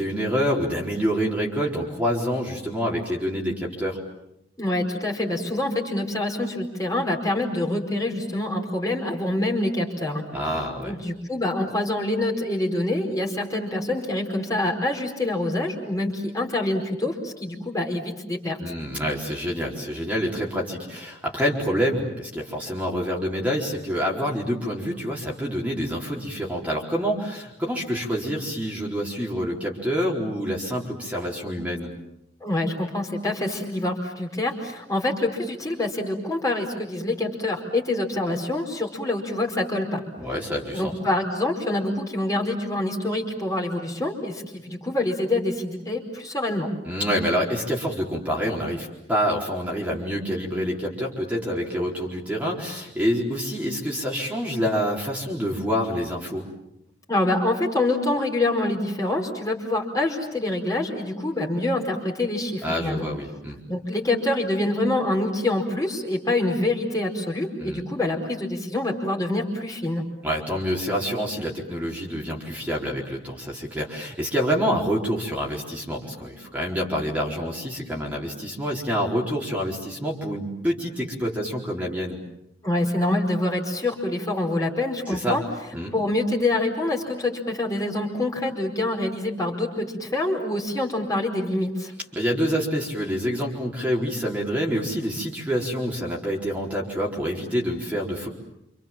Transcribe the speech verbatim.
une erreur ou d'améliorer une récolte en croisant justement avec les données des capteurs? Ouais, tout à fait. Bah, souvent, en fait, une observation sur le terrain va permettre de repérer justement un problème avant même les capteurs, hein. Ah Et ouais. du coup, bah, en croisant les notes et les données, il y a certaines personnes qui arrivent comme ça à ajuster l'arrosage ou même qui interviennent plus tôt, ce qui du coup bah, évite des pertes. Mmh, ouais, c'est génial, c'est génial et très pratique. Après, le problème, parce qu'il y a forcément un revers de médaille, c'est qu'avoir les deux points de vue, tu vois, ça peut donner des infos différentes. Alors comment comment je peux choisir si je dois suivre le capteur ou la simple observation humaine? Ouais, je comprends, c'est pas facile d'y voir plus clair. En fait, le plus utile, bah, c'est de comparer ce que disent les capteurs et tes observations, surtout là où tu vois que ça colle pas. Ouais, ça a du Donc, sens. par exemple, il y en a beaucoup qui vont garder, tu vois, un historique pour voir l'évolution, et ce qui, du coup, va les aider à décider plus sereinement. Mmh, ouais, mais alors est-ce qu'à force de comparer, on n'arrive pas enfin, on arrive à mieux calibrer les capteurs peut-être avec les retours du terrain? Et aussi, est-ce que ça change la façon de voir les infos? Alors, bah, en fait, en notant régulièrement les différences, tu vas pouvoir ajuster les réglages et du coup, bah, mieux interpréter les chiffres Ah, je également. vois, oui. Mmh. Donc, les capteurs, ils deviennent vraiment un outil en plus et pas une vérité absolue. Et du coup, bah, la prise de décision va pouvoir devenir plus fine. Ouais, tant mieux. C'est rassurant si la technologie devient plus fiable avec le temps, ça c'est clair. Est-ce qu'il y a vraiment un retour sur investissement? Parce qu'il faut quand même bien parler d'argent aussi, c'est quand même un investissement. Est-ce qu'il y a un retour sur investissement pour une petite exploitation comme la mienne? Ouais, c'est normal de devoir être sûr que l'effort en vaut la peine, je C'est comprends. ça? Mmh. Pour mieux t'aider à répondre, est-ce que toi, tu préfères des exemples concrets de gains réalisés par d'autres petites fermes ou aussi entendre parler des limites? Ben, il y a deux aspects, si tu veux. Les exemples concrets, oui, ça m'aiderait, mais aussi des situations où ça n'a pas été rentable, tu vois, pour éviter de me faire de faux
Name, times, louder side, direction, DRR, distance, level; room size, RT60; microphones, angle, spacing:
voice 1, 0.0-4.0 10.3-10.9 18.6-31.9 40.2-40.9 46.8-56.5 62.6-63.6 67.6-67.8 70.2-82.2 85.1-85.4 85.7-85.9 92.1-98.3, equal, 10° right, -3 dB, 4.3 m, -27 dB
voice 2, 4.6-10.2 10.8-18.6 32.4-40.0 40.7-46.7 57.1-63.1 63.7-70.0 82.6-85.4 85.9-91.9, left 2 dB, 20° left, 0 dB, 4.7 m, -26 dB
28.5 x 27.5 x 7.5 m, 0.81 s
head